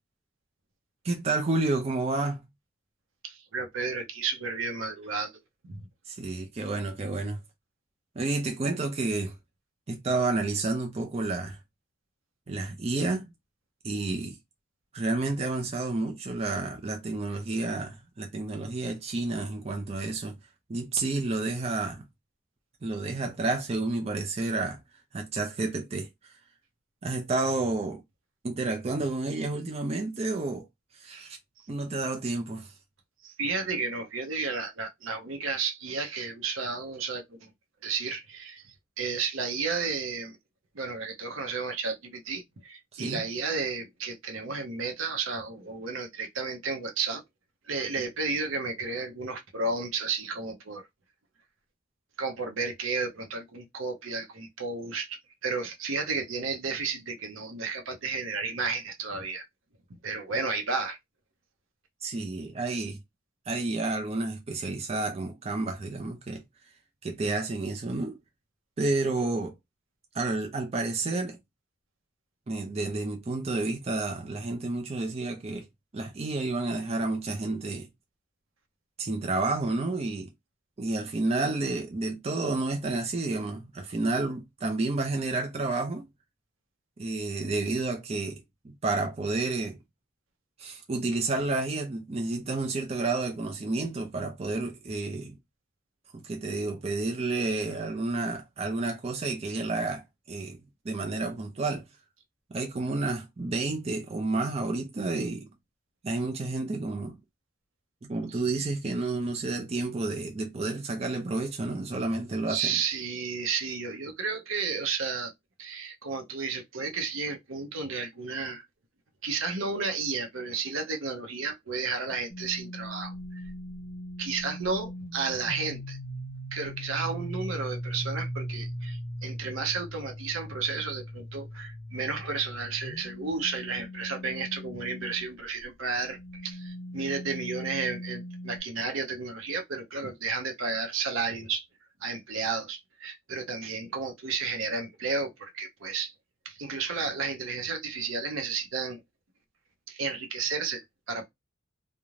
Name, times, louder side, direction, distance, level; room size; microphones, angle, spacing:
voice 1, 1.0-2.4 6.1-7.4 8.2-9.3 9.9-11.6 12.5-13.2 13.8-14.4 14.9-20.4 20.7-22.0 22.8-24.8 25.1-26.1 27.0-28.0 28.4-30.6 30.9-31.4 31.7-32.7 42.9-43.2 62.0-63.0 63.5-66.4 67.0-68.2 68.8-69.6 70.1-71.4 72.5-75.6 75.9-77.9 79.0-80.3 80.8-86.1 87.0-89.8 90.6-95.4 96.1-100.6 100.8-101.9 102.5-105.5 106.0-107.2 108.0-112.8, right 2 dB, 30° right, 0.4 m, -30 dB
voice 2, 3.2-5.3 5.6-5.9 33.2-37.5 37.8-40.4 40.7-47.2 47.7-50.8 52.2-59.5 60.0-61.0 108.3-108.4 112.5-115.3 115.6-118.6 119.2-123.4 124.2-126.0 126.5-141.7 142.0-146.1 146.4-149.0 149.9-151.3, right 4 dB, 75° right, 0.7 m, -32 dB
sound 1, 122.3-135.4 135.9-138.6, equal, 55° left, 0.8 m, -39 dB
2.5 x 2.1 x 3.0 m
head